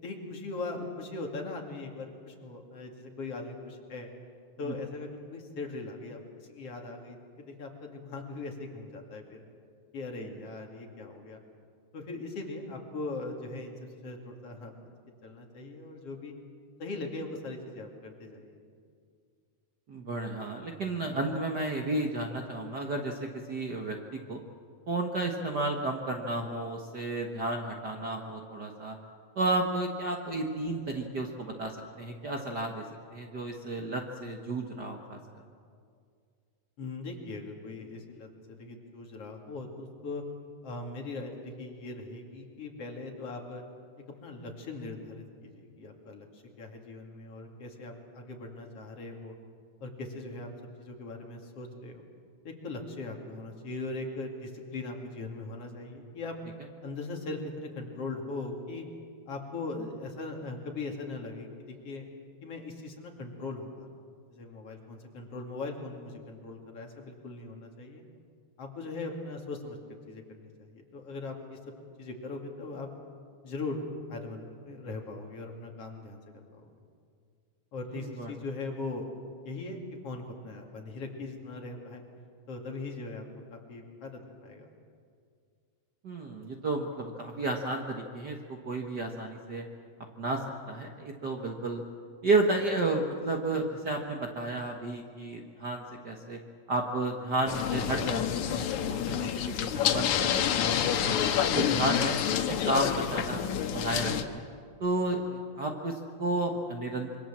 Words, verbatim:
एक खुशी हुआ खुशी होता है ना आदमी एक बार खुश हो अ, जैसे कोई आदमी खुश है, तो हुँ। ऐसे में कोई सैड रील आ गई, आपको किसी की याद आ गई, तो फिर देखिए आपका दिमाग भी वैसे ही घूम जाता है फिर, कि अरे यार! ये क्या हो गया? तो फिर इसीलिए आपको जो है इन सब चीज़ों से थोड़ा-सा हाँ, बच के चलना चाहिए और जो भी सही लगे वो सारी चीज़ें आप करते जाइए। बढ़िया, लेकिन अंत में मैं ये भी जानना चाहूँगा अगर जैसे किसी व्यक्ति को फ़ोन का इस्तेमाल कम करना हो, उससे ध्यान हटाना हो थोड़ा-सा, तो आप क्या कोई तीन तरीके उसको बता सकते हैं? क्या सलाह दे सकते हैं जो इस लत से जूझ रहा हो ख़ासकर? हुँ, देखिए अगर कोई ऐसी लत से देखिए जूझ रहा हो तो उसको अ, मेरी राय तो देखिए ये रहेगी कि पहले तो आप एक अपना लक्ष्य निर्धारित कीजिए कि आपका लक्ष्य क्या है जीवन में और कैसे आप आगे बढ़ना चाह रहे हो और कैसे जो है आप सब चीज़ों के बारे में सोच रहे हो। तो एक तो लक्ष्य आपका होना चाहिए और एक डिसिप्लिन आपके जीवन में होना चाहिए कि आप ठीक है। अंदर से सेल्फ इतने कंट्रोल्ड हो कि आपको ऐसा अ, कभी ऐसा ना लगे कि देखिए कि मैं इस चीज़ से ना कंट्रोल हो पा रहा हूँ। जैसे मोबाइल फ़ोन से कंट्रोल मोबाइल फ़ोन मुझे कंट्रोल कर रहा है, ऐसा बिल्कुल नहीं होना चाहिए। आपको जो है अपना सोच समझ कर चीज़ें करनी चाहिए। तो अगर आप ये सब चीज़ें करोगे तब आप ज़रूर फ़ायदेमंद अ, रह पाओगे और अपना काम ध्यान से कर पाओगे। और तीसरी चीज़ जो बढ़िया। है वो यही है कि फ़ोन को अपना बंद ही रखिए जितना रह पाएँ, तो तभी जो है आपको काफ़ी फ़ायदा दे पाएगा। हुँ, ये तो मतलब काफ़ी आसान तरीके हैं, इसको कोई भी आसानी से अपना सकता है। ये तो बिल्कुल ये बताइए अ, मतलब जैसे आपने बताया अभी कि ध्यान से कैसे आप ध्यान से हट जाते हैं कभी-कभी, किसी चीज़ को देखना बंद कर देते हैं और जो ध्यान है वो किसी काम पे ज़्यादा बनाए रखते हैं। तो आप इसको निरंत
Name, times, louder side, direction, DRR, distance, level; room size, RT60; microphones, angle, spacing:
voice 1, 0.0-4.1 4.6-9.4 9.9-11.4 11.9-14.8 15.2-16.3 16.8-18.6 36.8-40.2 40.6-43.6 44.2-49.4 49.8-50.5 50.8-52.0 52.4-56.3 56.8-58.9 59.3-62.0 62.4-64.0 64.3-68.0 68.6-69.8 70.1-71.6 72.0-72.9 73.4-73.8 74.1-76.6 77.7-79.1 79.4-82.0 82.5-83.2 83.5-84.7, left 3 dB, 55° left, 1 dB, 3.4 m, -40 dB
voice 2, 19.9-24.4 24.9-28.9 29.4-32.8 33.1-35.2 78.2-78.3 86.0-89.6 90.2-90.4 90.7-91.8 92.2-96.4 96.7-99.3 99.7-100.7 101.0-101.2 101.5-103.4 103.7-104.5 104.8-107.2, right 2 dB, 45° right, 2 dB, 1.6 m, -32 dB
sound 1, 97.5-104.2, left 9 dB, 85° left, 2.5 m, -28 dB
26.0 x 24.0 x 7.5 m, 2.2 s
omnidirectional pair, 3.3 m